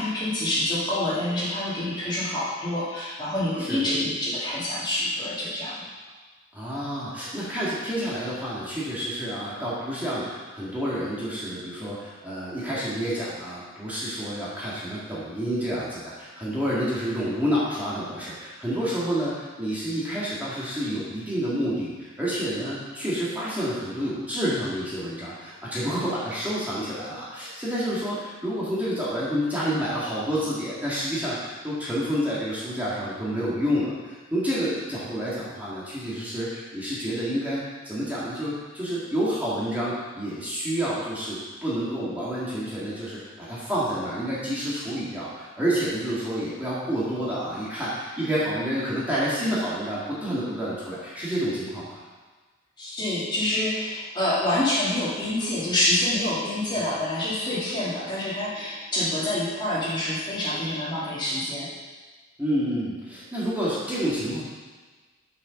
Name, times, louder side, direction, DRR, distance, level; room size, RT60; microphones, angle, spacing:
voice 1, 0.0-5.8 52.8-61.7, left 1 dB, 20° left, -7 dB, 2.3 m, -27 dB
voice 2, 3.6-3.9 6.5-52.0 56.7-56.9 62.4-64.4, equal, 10° right, -9 dB, 2.0 m, -29 dB
7.0 x 6.5 x 6.3 m, 1.3 s
head